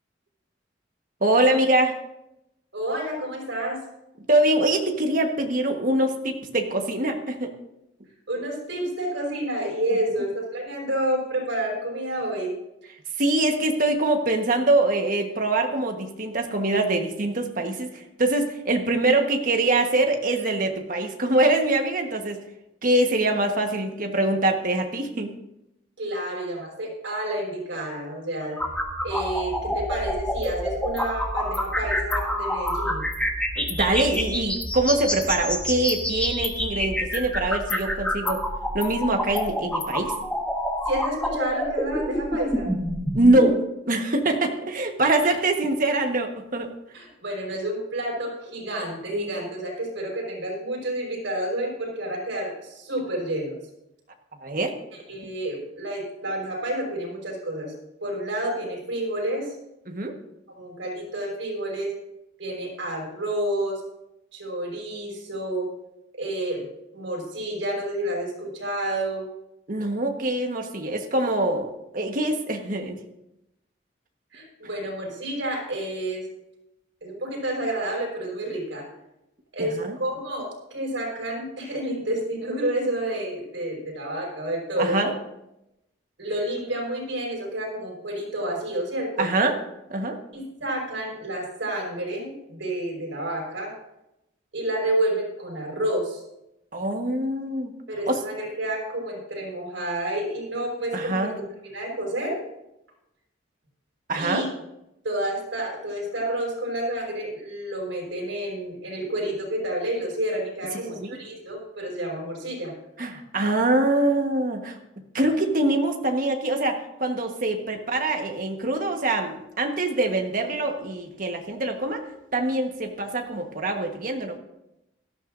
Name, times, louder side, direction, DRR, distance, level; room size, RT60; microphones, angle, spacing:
voice 1, 1.2-2.0 4.3-7.5 13.2-22.4 22.8-25.4 33.6-38.4 38.7-40.2 43.1-46.7 54.4-54.7 59.9-60.1 69.7-73.0 79.6-80.0 84.8-85.1 89.2-89.6 89.9-90.2 96.7-97.7 98.1-98.2 100.9-101.4 104.1-104.4 110.7-111.2 113.0-114.8 115.1-122.0 122.3-124.4, right 2 dB, 45° right, 4 dB, 1.4 m, -24 dB
voice 2, 2.7-3.8 8.3-12.6 26.0-28.6 29.0-33.1 40.9-42.7 45.2-45.4 46.9-53.6 55.1-57.7 58.0-59.6 60.5-61.9 62.4-63.8 64.3-65.7 66.2-66.7 66.9-69.2 74.3-76.3 77.0-78.9 79.5-85.0 86.2-89.3 90.3-93.7 94.5-96.2 97.9-101.2 101.6-102.4 104.1-104.5 105.0-112.7, right 1 dB, 80° right, -2 dB, 5.7 m, -29 dB
sound 1, 28.6-43.5, equal, 5° left, 1.2 m, -28 dB
Insect, 30.4-30.5 31.0-31.1 31.5-31.7 32.1-32.2 32.7-32.8 33.1-33.2 33.7-33.8 34.1-34.2 34.6-34.7 35.2-35.3 35.9-36.0 36.4-36.6 37.1-37.3 37.7-37.8 38.3-38.4 38.8-38.9 39.4-39.5 39.8-39.9, left 8 dB, 40° left, 1.4 m, -36 dB
17.5 x 12.5 x 2.6 m, 0.87 s
head